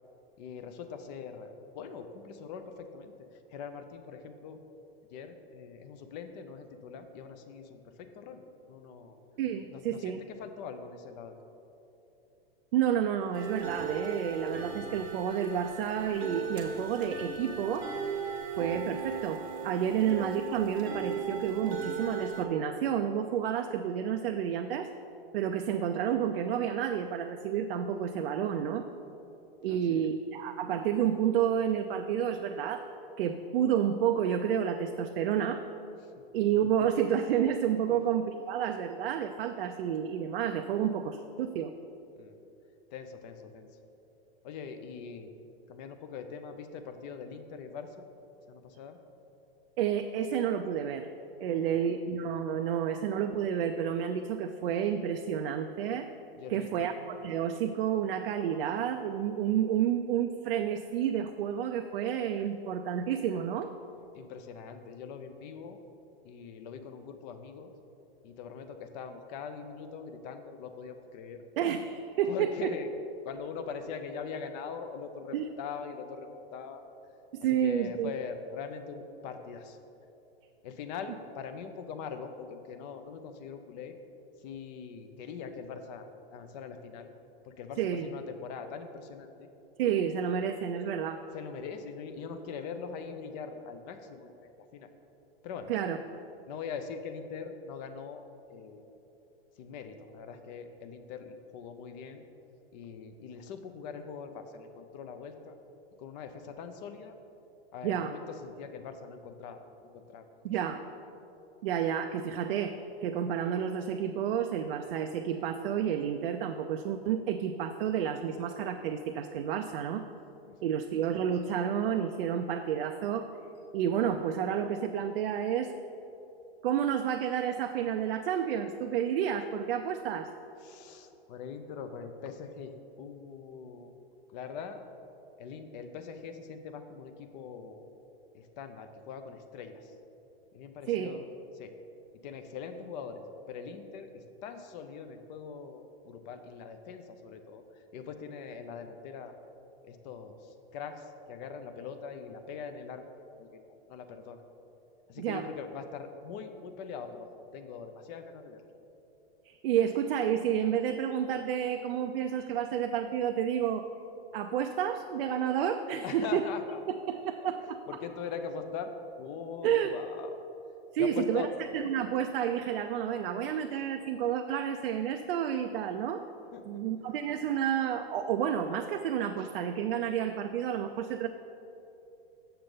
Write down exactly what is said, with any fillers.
y resulta ser, bueno, cumple su rol perfectamente. Gerard Martín, por ejemplo, ayer eh, es un suplente, no es el titular, y aún así hizo un perfecto rol. Uno, sí, ¿no, sí, ¿no sí. siente que faltó algo en ese lado? No, no, no, no, es verdad, ¿eh? La verdad es que el juego del Barça y, y el juego de equipo fue perfecto. Ayer en el Madrid también me pareció que hubo muchísima descoordinación, hubo jugadas que pudieron ser brillantes, pero que se encontraron con que no había nadie para recibir tampoco ese balón, ¿no? Y a partir de un punto en el partido es verdad que pudo un poco, yo creo, la testosterona y hubo situaciones un poco complicadas, ¿verdad? De faltas y, y demás, de juego un poco sucio. Mm, tenso, tenso, tenso. Oye, y cambiando un poco de tema, ¿viste el partido del Inter y el Barça la semana pasada? Eh, ese no lo pude ver. El de, no, no, ese no lo pude ver, pero me han dicho que fue impresionante. Que fue apoteósico, una calidad, un, un, un, un frenesí de juego que fue importantísimo, ¿no? Impresionante. Yo lo vi en vivo y lo vi con un grupo de amigos y te prometo que estábamos cada diez minutos gritando, no lo podíamos creer. Porque cuando uno parecía que ya había ganado, el otro remontaba y el otro remontaba. Así sí, que sí. Fue realmente un partidazo. El final, para mí, un poco amargo, porque aunque no, no me considero culé, sí quería que el Barça avanzara a la final, porque el Barça sí. hizo una temporada tan impresionante. Sí, se lo merecen, es verdad. Se lo merecen, y uno quiere verlos ahí brillar al máximo en la final. Pero bueno, claro. No voy a decir que el Inter no ganó eh, sin mérito. La verdad es que el Inter jugó muy bien y, y le supo jugar el juego al Barça, le encontró la vuelta con una defensa tan sólida. A un momento sentía que el Barça no encontraba. No encontraba. Ya. Ya, ya, que fíjate que comparando los dos equipos, el Barça es equipazo y el Inter tampoco es un equipazo de las mismas características que el Barça, ¿no? Y los tíos lo lucharon, hicieron partidazo y bueno, pues ahora lo que se plantea es ¿cómo nos va a quedar esa final de la Champions? ¿Tú qué dirías? ¿Por qué apuestas? Por el Inter o por el P S G. Uh, la verdad, el, el P S G se siente más como un equipo estándar, que juega con estrellas. Bien parecido, sí. sí, y tiene excelentes jugadores, pero el Inter es tan sólido en el juego grupal y en la defensa sobre todo, y después tiene en la delantera estos cracks que agarran la pelota y la pegan en el arco, porque no la perdonan. Así que ya. Yo creo que va a estar muy, muy peleado, tengo demasiadas ganas de verlo. Y escucha, y si en vez de preguntarte cómo piensas que va a ser el partido, te digo, ¿apuestas de ganador? ¿Por qué tuviera que apostar? Uh, wow. Sí, si tuvieras que hacer una apuesta y dijeras, bueno, venga, voy a meter cinco dólares en esto y tal, ¿no? No tienes una... O, o bueno, más que hacer una apuesta de quién ganaría el partido, a lo mejor se trata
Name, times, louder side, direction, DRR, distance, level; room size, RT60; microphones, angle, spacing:
voice 1, 0.4-3.1 3.5-4.6 5.1-9.2 9.7-11.3 29.7-30.0 37.8-38.0 42.2-42.4 42.9-43.7 44.4-45.3 45.7-48.0 48.5-49.0 51.4-51.8 56.4-56.9 64.1-65.8 66.2-67.7 68.2-71.4 72.3-72.9 73.2-76.8 77.6-79.8 80.6-83.9 84.4-87.1 87.4-89.5 91.3-94.9 95.4-95.7 96.5-98.2 98.5-98.8 99.6-102.3 102.7-105.6 106.0-107.2 107.7-109.6 109.9-110.3 130.6-133.9 134.3-134.8 135.4-137.9 138.3-139.9 140.5-141.3 141.5-141.7 142.2-149.4 149.8-153.0 153.4-153.6 153.9-154.4 155.1-158.6 166.0-166.8 167.4-170.3 171.0-171.5 176.5-176.8, left 6 dB, 45° left, 8 dB, 0.6 m, -42 dB
voice 2, 9.4-10.2 12.7-17.9 18.6-24.9 25.3-28.8 29.6-32.9 33.2-35.6 36.3-41.7 49.8-51.1 51.4-56.1 56.5-63.7 71.6-72.7 75.3-75.5 77.3-78.1 87.8-88.1 89.8-91.2 95.7-96.0 107.8-108.1 110.4-110.8 111.6-112.8 113.0-120.0 120.6-123.3 123.7-125.7 126.6-130.3 140.9-141.2 155.2-155.5 159.5-163.9 164.3-166.4 167.1-167.8 169.6-169.9 170.9-171.5 171.7-176.2 176.6-181.3, right 9 dB, 65° right, 6 dB, 0.5 m, -30 dB
sound 1, 13.3-22.4, right 5 dB, 85° right, 1.1 m, -37 dB
6.7 x 6.7 x 3.8 m, 2.9 s
hypercardioid pair, 105°, 31 cm